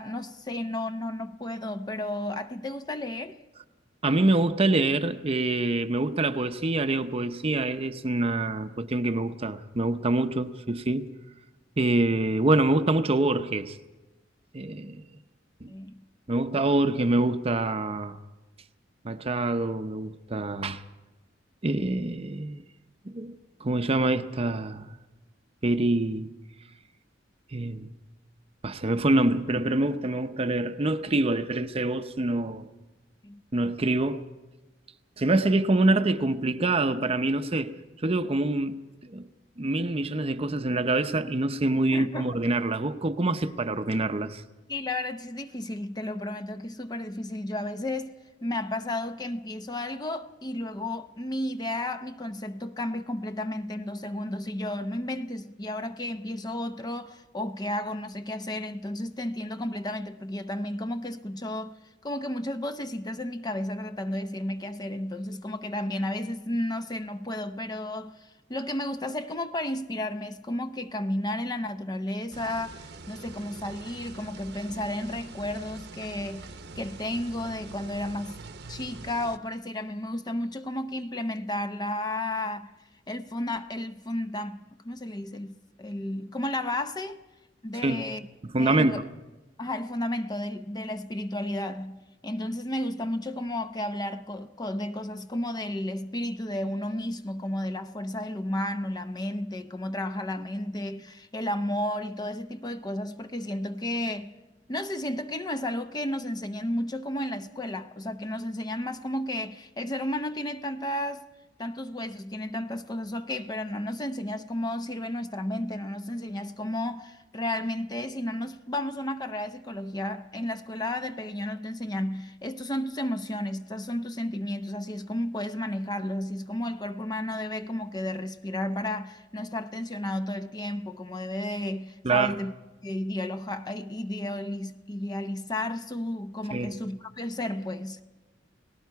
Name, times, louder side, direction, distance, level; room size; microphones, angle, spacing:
voice 1, 0.0-3.4 15.7-16.0 33.2-33.4 41.9-42.3 44.7-48.1 48.4-61.8 62.0-78.4 78.7-82.7 83.1-87.2 87.6-88.3 88.6-89.0 89.6-104.3 104.7-111.2 111.6-132.5 132.8-138.0, left 1 dB, 20° left, 0.6 m, -33 dB
voice 2, 4.0-11.1 11.8-13.8 14.5-15.0 15.6-15.7 16.3-18.2 19.0-20.8 21.6-22.6 23.0-24.9 25.6-26.3 27.5-27.9 28.6-32.7 33.5-34.3 35.2-37.7 38.0-39.3 39.6-44.4 87.8-88.1 88.5-89.0 132.0-132.3 136.5-136.7, right 2 dB, 30° right, 0.7 m, -26 dB
sound 1, 72.3-79.4, right 3 dB, 65° right, 0.9 m, -44 dB
30.0 x 18.5 x 4.7 m
head